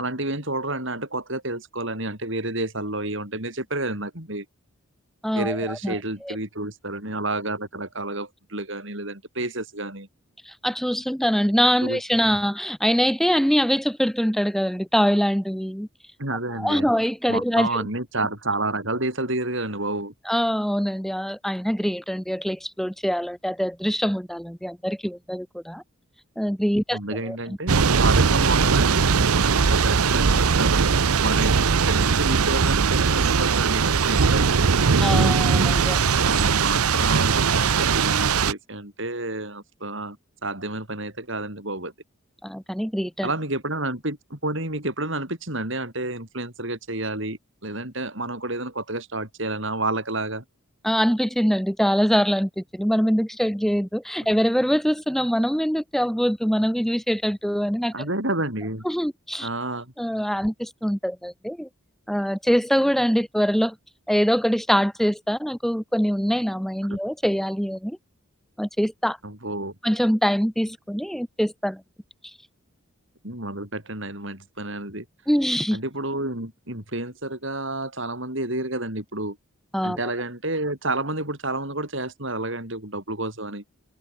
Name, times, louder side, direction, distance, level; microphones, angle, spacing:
voice 1, 0.0-4.4 5.3-10.1 11.8-12.0 16.2-16.9 17.3-20.1 26.9-30.8 31.2-34.5 36.0-40.2 40.4-41.9 43.2-50.4 57.9-58.8 59.4-59.9 66.9-67.0 69.2-69.7 73.2-75.0 75.7-79.4 79.8-83.6, right 2 dB, 60° right, 6.8 m, -30 dB
voice 2, 5.2-6.4 10.4-15.9 16.6-17.7 20.3-25.8 26.4-27.4 35.0-36.1 42.4-43.3 50.8-57.9 58.8-59.5 60.0-61.7 62.1-63.7 64.1-68.0 68.6-69.2 69.8-71.8 72.2-72.3 75.3-75.8 79.7-80.1, equal, ahead, 1.9 m, -23 dB
Thunder / Rain, 27.7-38.5, right 5 dB, 90° right, 0.8 m, -20 dB
head